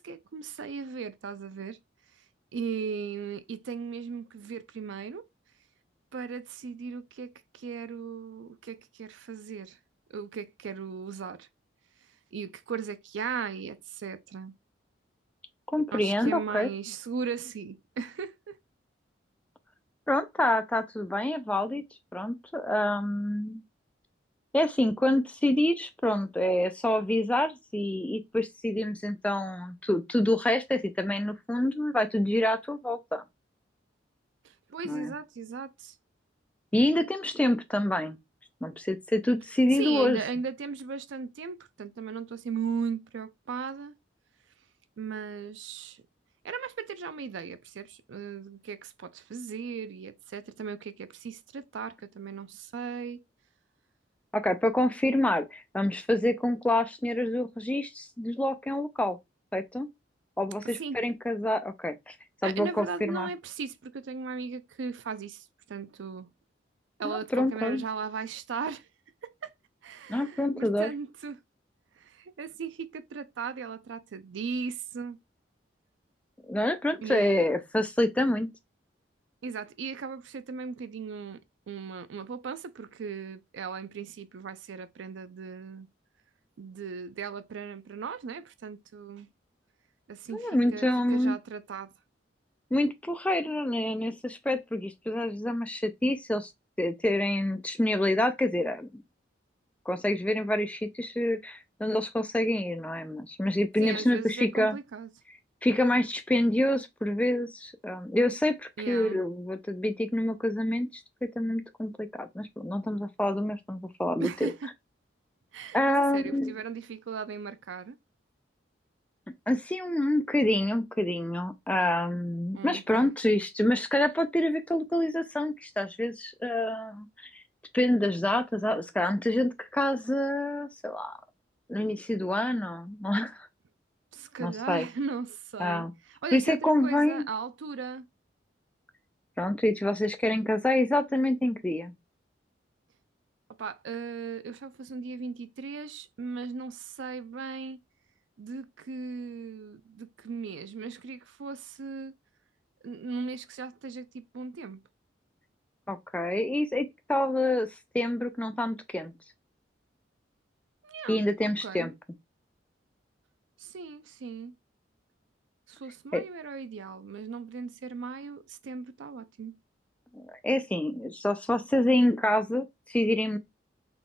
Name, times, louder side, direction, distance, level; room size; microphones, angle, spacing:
voice 1, 0.0-1.8 2.5-5.2 6.1-9.8 10.1-11.5 12.3-14.6 15.9-18.6 34.4-35.9 39.7-43.9 45.0-46.0 46.4-53.2 60.6-61.0 62.4-66.3 67.0-68.9 69.2-69.5 69.8-71.4 72.0-75.2 77.0-77.5 79.4-81.4 81.7-85.9 86.6-89.3 90.1-91.9 103.8-105.1 108.8-109.2 114.2-114.7 115.5-118.0 122.5-123.1 134.1-138.1 143.6-147.8 148.4-152.1 152.8-154.8 160.8-161.9 163.6-164.5 165.7-169.6, right 5 dB, 85° right, 0.4 m, -37 dB
voice 2, 15.7-16.7 20.1-21.8 22.1-23.6 24.5-33.2 34.8-35.1 36.7-38.2 38.6-40.2 54.3-59.2 59.5-59.9 60.4-62.1 62.4-63.3 67.0-67.8 70.1-70.9 76.5-78.5 90.3-91.4 92.7-96.5 96.8-98.9 99.9-104.8 105.6-110.9 111.4-114.5 115.7-116.5 119.5-127.4 127.7-131.2 131.7-133.4 134.4-134.9 135.6-135.9 136.3-137.3 139.4-141.9 155.9-157.7 157.9-159.1 161.1-161.9 166.1-166.2 170.1-173.4, left 1 dB, 5° left, 0.3 m, -27 dB
3.9 x 2.3 x 3.6 m
head